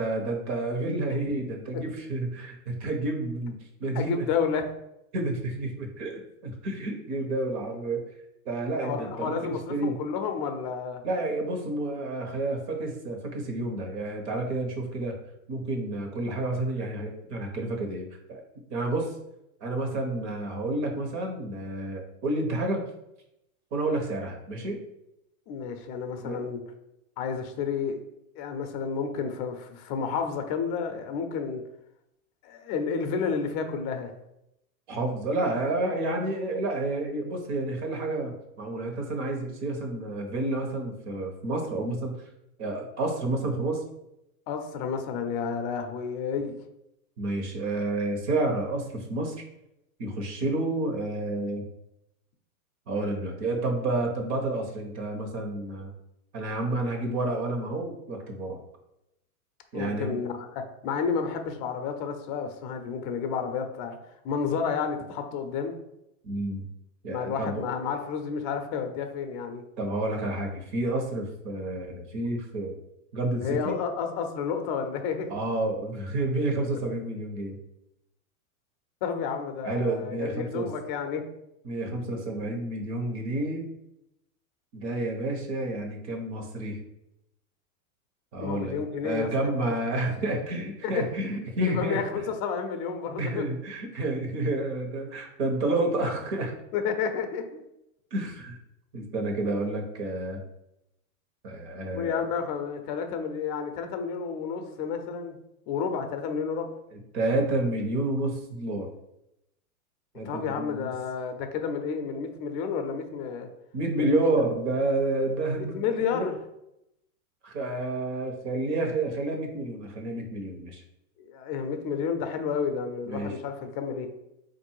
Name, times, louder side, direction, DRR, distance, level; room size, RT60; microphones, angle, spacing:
voice 1, 0.0-4.3 5.1-8.0 8.4-10.0 11.0-15.2 15.5-18.4 18.7-19.1 19.6-22.8 23.7-24.8 26.2-26.5 34.9-42.2 42.6-43.8 47.2-49.3 50.0-51.7 52.9-55.9 56.3-58.6 59.7-60.2 66.2-66.7 67.0-67.7 69.8-72.7 73.1-73.8 75.3-77.6 79.6-80.7 81.6-83.7 84.7-86.8 88.3-92.0 93.2-96.5 98.1-98.6 98.9-100.4 101.4-102.3 106.9-108.9 110.1-110.9 113.7-115.8 116.1-116.3 117.4-120.8 123.1-123.3, right 2 dB, 50° right, 2 dB, 1.2 m, -30 dB
voice 2, 3.9-4.6 8.8-11.0 25.5-26.6 27.2-28.0 28.4-31.6 32.4-34.1 44.5-46.6 59.7-64.0 64.2-65.8 67.1-69.6 73.4-75.3 79.0-81.2 88.4-89.7 90.0-90.3 90.8-91.0 91.6-93.4 96.7-97.6 101.9-105.4 105.7-106.7 110.2-113.5 114.0-114.5 115.6-116.3 121.2-124.1, left 6 dB, 35° left, 6 dB, 0.6 m, -31 dB
3.7 x 2.6 x 4.6 m, 0.84 s
supercardioid pair, 140°, 43 cm